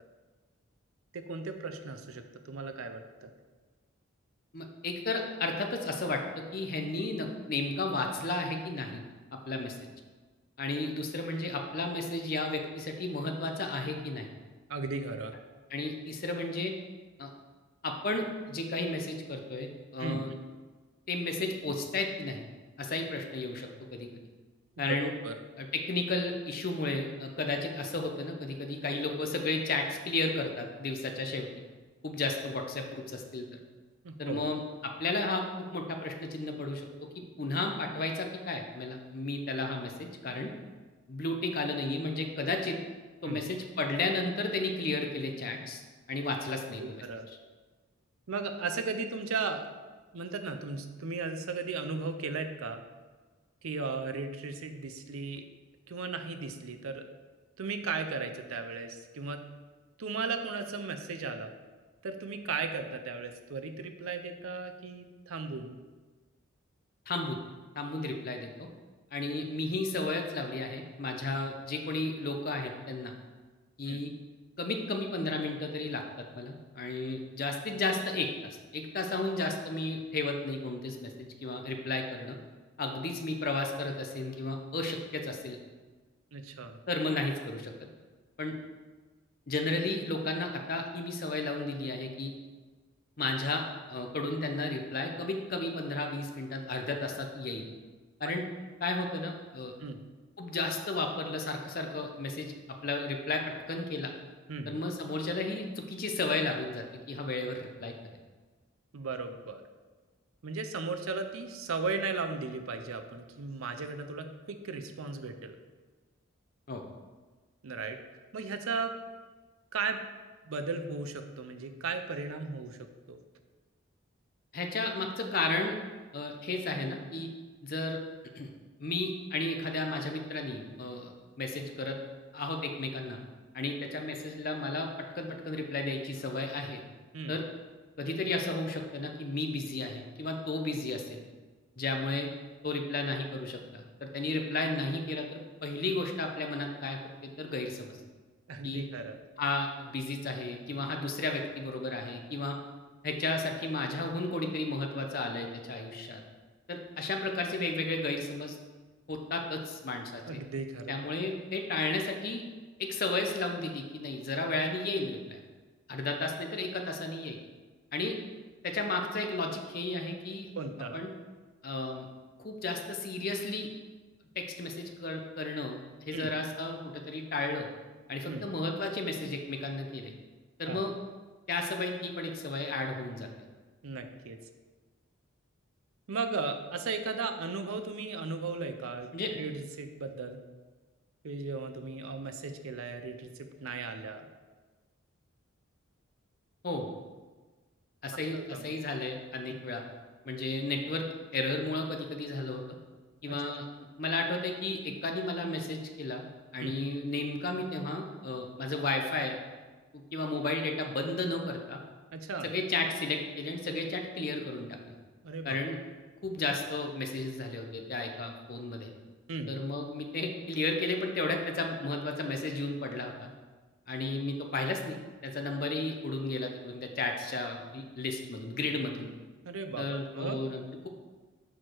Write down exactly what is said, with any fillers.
ते कोणते प्रश्न असू शकतात? तुम्हाला काय वाटतं? मग एकतर अर्थातच असं वाटतं, की ह्यांनी न नेमका वाचला आहे की नाही आपला मेसेज आणि दुसरं म्हणजे आपला मेसेज या व्यक्तीसाठी महत्त्वाचा आहे की नाही? अगदी खरं. आणि तिसरं म्हणजे अ, आपण जे काही मेसेज करतोय अ, हं. ते मेसेज पोहोचतायत की नाही? असाही प्रश्न येऊ शकतो कधी-कधी. कारण बरोबर. अ, टेक्निकल इश्यूमुळे अ, कदाचित असं होतं ना कधी-कधी काही लोकं सगळे चॅट्स क्लिअर करतात दिवसाच्या शेवटी. खूप जास्त WhatsApp ग्रुप्स असतील तर. तर हो. मग आपल्याला हा खूप मोठा प्रश्नचिन्ह पडू शकतो, की पुन्हा पाठवायचा की काय मला मी त्याला हा मेसेज? कारण ब्लू टिक आलं नाहीये म्हणजे कदाचित तो हं. मेसेज पडल्यानंतर त्यांनी क्लिअर केले चॅट्स आणि वाचलाच नाही अगदी तो खरं. मेसेज. मग असं कधी तुमच्या म्हणतात ना, तुम तुम्ही असा कधी अनुभव केलायत का? की अ, रेड रिसीट दिसली किंवा नाही दिसली, तर तुम्ही काय करायचं त्यावेळेस? किंवा तुम्हाला कोणाचा मेसेज आला, तर तुम्ही काय करता त्यावेळेस? त्वरित रिप्लाय देता की थांबून? थांबून, थांबून रिप्लाय देतो आणि मी ही सवयच लावली आहे माझ्या जे कोणी लोकं आहेत त्यांना, हं. की कमीत कमी पंधरा मिनिटं तरी लागतात मला आणि जास्तीत जास्त एक तास. एक तासाहून जास्त मी ठेवत नाही कोणतेच मेसेज किंवा रिप्लाय करणं. अगदीच मी प्रवास करत असेन किंवा अशक्यच असेल, अच्छा. तर मग नाहीच करू शकत. पण जनरली लोकांना आता ही मी सवय लावून दिली आहे, की माझ्या अ, कडून त्यांना रिप्लाय कमीत कमी पंधरा ते वीस मिनिटात, अर्ध्या तासात येईल. कारण काय होतं ना, अ, हं, खूप जास्त वापरलं, सारखं-सारखं मेसेज आपला रिप्लाय पटकन केला, तर हं. मग समोरच्याला ही चुकीची सवय लागून जाते, की हा वेळेवर रिप्लाय करेल. बरोबर. म्हणजे समोरच्याला ती सवय नाही लावून दिली पाहिजे आपण, की माझ्याकडनं तुला क्विक रिस्पॉन्स भेटेल. हो. राइट. मग ह्याचा काय बदल होऊ शकतो? म्हणजे काय परिणाम होऊ शकतो? ह्याच्या मागचं कारण अ, हेच आहे ना, की जर मी आणि एखाद्या माझ्या मित्राने मेसेज करत आहोत एकमेकांना आणि त्याच्या मेसेजला मला पटकन-पटकन रिप्लाय द्यायची सवय आहे. हं. तर कधीतरी असं होऊ शकतं ना, की मी बिझी आहे किंवा तो बिझी असेल, ज्यामुळे तो रिप्लाय नाही करू शकला. तर त्यांनी रिप्लाय नाही केला, तर पहिली गोष्ट आपल्या मनात काय होते, तर गैरसमज, की अगदी खरं. हा बिझीच आहे किंवा हा दुसऱ्या व्यक्तीबरोबर आहे किंवा ह्याच्यासाठी माझ्याहून कोणीतरी महत्त्वाचं आलंय त्याच्या आयुष्यात. तर अशा प्रकारचे वेगवेगळे गैरसमज होतातच माणसाचे. अगदी खरं. त्यामुळे ते टाळण्यासाठी एक सवयच लावून दिली, की नाही जरा वेळाने येईल रिप्लाय. अर्धा तास नाही तर एका तासाने येईल. आणि त्याच्या मागचं एक लॉजिक हेही आहे, की कोणता? आपण अ, खूप जास्त सीरियसली टेक्स्ट मेसेज कर करणं हे हं, जरासं कुठेतरी टाळलं आणि फक्त हं. महत्त्वाचे मेसेज एकमेकांना केले, तर हां, मग त्या सवयीत ही पण एक सवय ॲड होऊन जाते. नक्कीच. मग अ, असा एखादा अनुभव तुम्ही अनुभवलाय का म्हणजे रीड रिसिप्टबद्दल? की जेव्हा तुम्ही अ, मेसेज केलाय, रीड रिसिप्ट नाही आल्या? हो, असंही सांगाल का? असंही झालंय अनेक वेळा. म्हणजे नेटवर्क एररमुळं कधी-कधी झालं होतं किंवा अच्छा. मला आठवतंय की एकाने मला मेसेज केला हं, आणि नेमका मी तेव्हा अ, माझं वायफाय किंवा मोबाईल डेटा बंद न करता अच्छा. सगळे चॅट सिलेक्ट केले आणि सगळे चॅट क्लिअर करून टाकले. अरे कारण बापरे! खूप जास्त मेसेजेस झाले होते त्या एका फोनमध्ये. हं, तर मग मी ते क्लिअर केले, पण तेवढ्यात त्याचा महत्त्वाचा मेसेज येऊन पडला होता आणि मी तो पाहिलाच नाही. त्याचा नंबरही उडून गेला तिकडून त्या चॅट्सच्या लिस्टमधून, ग्रिडमधून. अरे बाबा! तर मग? तो नंतर खूप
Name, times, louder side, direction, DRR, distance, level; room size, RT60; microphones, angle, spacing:
voice 1, 1.1-3.3 14.7-15.3 20.0-20.3 24.9-25.3 34.0-34.5 43.2-43.4 46.8-47.3 48.3-49.7 50.1-52.8 53.6-55.4 55.9-57.0 57.6-59.4 60.0-61.5 62.0-65.8 73.9-74.0 86.3-86.8 98.2-98.3 99.8-100.0 104.5-104.7 108.9-109.6 110.4-115.6 117.6-118.0 118.3-118.9 119.7-120.0 120.5-123.2 137.1-137.3 148.5-149.2 160.2-161.0 170.6-171.0 176.1-176.3 178.3-178.4 180.7-180.8 183.8-184.4 186.1-190.4 191.2-194.3 198.1-198.7 199.5-199.6 203.3-203.6 206.6-206.7 212.1-212.5 215.2-215.6 219.3-219.5 229.4-230.4, right 4 dB, 85° right, 8 dB, 0.6 m, -36 dB
voice 2, 4.5-9.0 9.3-9.8 10.6-14.3 15.7-16.7 17.2-17.3 17.8-20.3 21.1-22.4 22.8-24.2 24.8-25.1 25.6-31.5 32.0-33.5 34.2-40.5 41.1-42.8 43.2-45.8 46.1-47.4 67.1-67.4 67.8-68.7 69.1-73.1 73.8-74.1 74.6-78.3 78.7-82.4 82.8-85.6 86.9-87.7 88.4-88.5 89.5-92.3 93.2-97.7 98.2-98.4 98.8-99.7 100.4-102.5 102.8-104.1 104.7-107.9 116.7-116.8 124.5-125.8 126.1-127.3 127.6-128.0 128.3-128.5 128.8-132.0 132.3-133.2 133.5-136.8 137.3-137.5 138.0-141.2 141.8-142.3 142.6-148.0 148.6-148.8 149.4-152.6 153.0-156.2 156.7-158.6 159.1-160.4 160.9-162.4 162.8-165.4 165.9-167.4 167.9-168.2 168.6-170.5 170.9-171.1 171.6-172.1 172.4-173.7 174.4-175.8 176.1-177.7 178.1-180.1 180.6-180.9 181.5-183.3 189.1-189.3 196.6-196.9 198.0-199.8 200.2-201.1 201.3-202.6 203.2-203.7 204.0-206.2 206.5-209.4 209.9-211.8 212.4-214.9 215.4-215.8 216.2-218.9 219.5-223.3 223.9-229.1 229.8-230.9, left 2 dB, 45° left, 4 dB, 0.6 m, -33 dB
6.4 x 4.6 x 4.5 m, 1.3 s
head